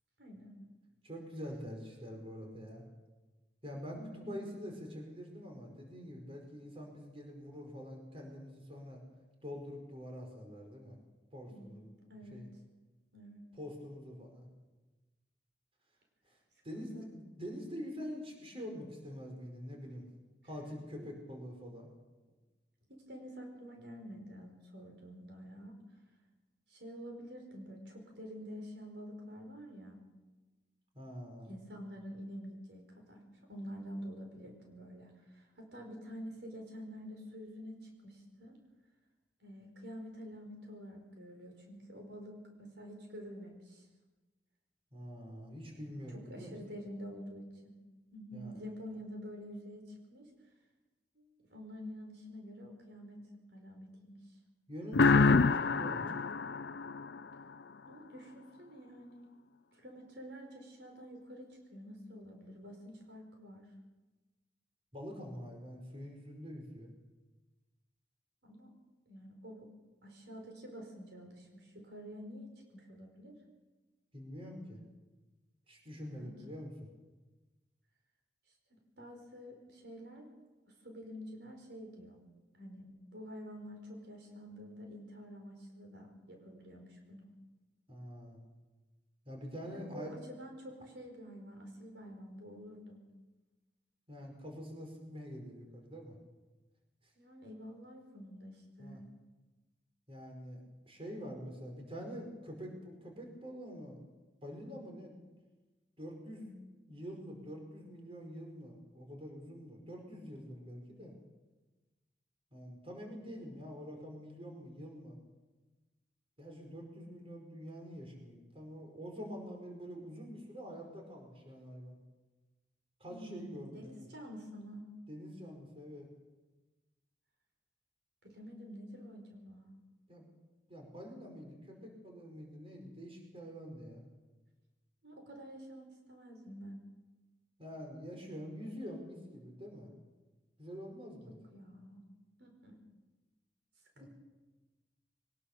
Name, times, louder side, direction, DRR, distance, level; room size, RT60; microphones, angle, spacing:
voice 1, 0.2-0.5 3.9-4.5 11.5-11.8 12.1-12.4 13.1-13.4 16.7-17.1 20.9-21.2 22.9-25.7 26.7-30.0 31.5-33.2 33.5-38.6 39.4-43.8 45.6-47.8 48.1-50.3 51.1-53.2 53.5-54.3 57.8-59.3 59.7-63.7 68.4-68.7 69.1-69.7 70.0-73.4 76.1-76.3 79.0-80.3 80.7-82.2 82.5-87.2 89.7-93.0 97.1-99.0 123.1-124.9 128.2-129.7 135.0-136.8 141.3-142.0 142.4-142.8 144.0-144.1, equal, 80° right, 2 dB, 5.0 m, -48 dB
voice 2, 1.0-2.8 3.6-9.0 9.4-11.0 11.3-11.9 12.3-12.5 13.6-14.5 16.6-20.0 20.4-21.9 30.9-31.5 44.9-46.6 48.3-48.6 54.7-56.2 64.9-66.9 74.1-74.8 75.7-76.9 87.9-88.4 89.2-90.1 94.1-96.2 98.8-99.0 100.1-100.6 100.9-104.0 104.4-105.1 106.0-111.1 112.5-115.2 116.4-121.9 123.0-124.1 125.1-126.1 130.1-130.2 130.7-134.1 137.6-139.9 140.6-141.4 144.0-144.1, equal, 35° right, 2 dB, 5.0 m, -46 dB
sound 1, 54.9-57.6, left 4 dB, 75° left, 0.6 m, -27 dB
22.5 x 20.0 x 6.7 m, 1.2 s
head